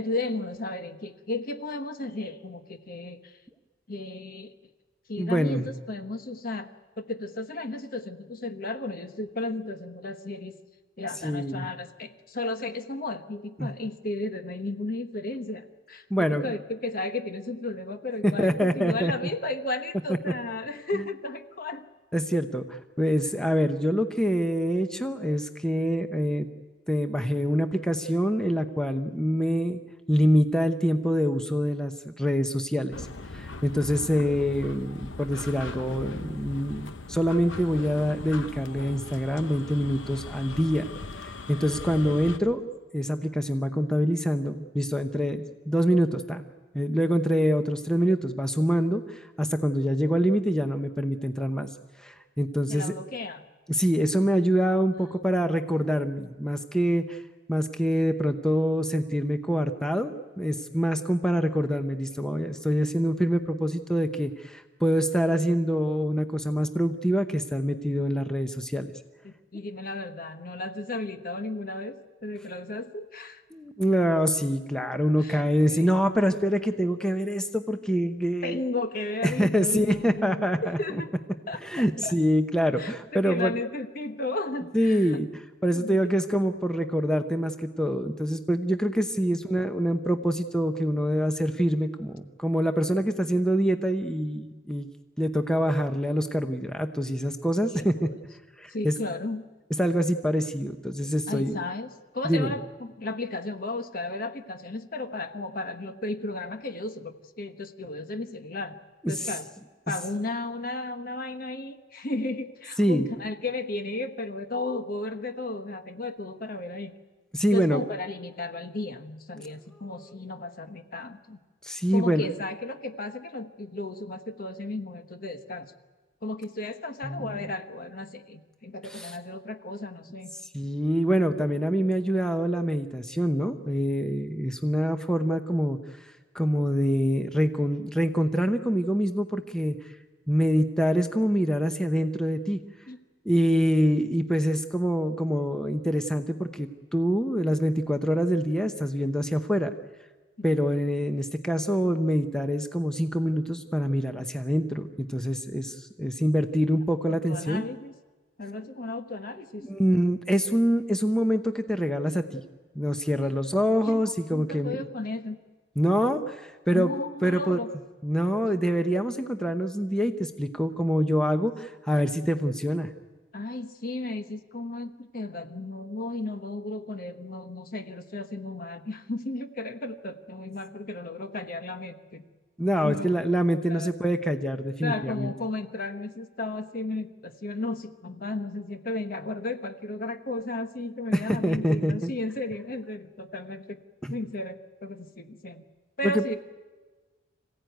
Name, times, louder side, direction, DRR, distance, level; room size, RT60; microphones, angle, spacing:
voice 1, 0.0-3.4 3.9-4.5 5.1-6.7 7.0-10.6 11.0-21.8 52.7-53.4 69.2-73.4 75.2-75.4 75.7-75.8 78.4-80.5 80.8-81.1 81.5-82.2 82.8-82.9 83.2-85.2 85.7-86.0 89.3-89.4 97.7-98.2 98.7-99.4 101.3-101.9 102.1-108.8 109.1-109.5 109.9-116.9 117.5-121.4 121.9-125.7 126.2-130.3 142.9-143.0 150.4-150.5 157.1-157.9 158.4-159.7 163.2-163.3 163.8-164.0 164.3-165.4 166.7-167.7 173.3-182.2 182.8-183.1 183.7-183.9 184.8-193.8 194.1-195.6 196.0-196.3, left 2 dB, 50° left, 8 dB, 1.2 m, -34 dB
voice 2, 5.2-5.7 11.2-11.7 13.6-13.7 16.1-16.5 18.2-19.1 22.1-26.5 26.9-29.8 30.1-33.1 33.3-40.8 41.2-42.6 42.9-46.5 46.7-51.7 52.0-52.9 53.7-57.2 57.5-68.9 73.5-78.6 79.2-80.8 81.6-83.5 84.7-85.3 85.6-94.9 95.2-98.1 98.6-98.9 99.8-101.6 102.2-102.5 109.0-109.3 112.8-113.1 117.3-117.8 121.6-122.2 127.0-127.4 128.9-129.1 130.5-135.8 136.3-139.8 140.3-142.6 143.2-149.7 150.4-157.6 159.7-162.4 162.7-164.8 165.8-166.9 167.2-167.6 168.0-172.9 182.6-185.3 191.1-192.1 194.0-194.1 196.0-196.2, equal, 5° left, 6 dB, 0.8 m, -25 dB
sound 1, 32.9-42.4, left 3 dB, 85° left, 0.9 m, -39 dB
26.0 x 16.0 x 9.2 m, 1.3 s
head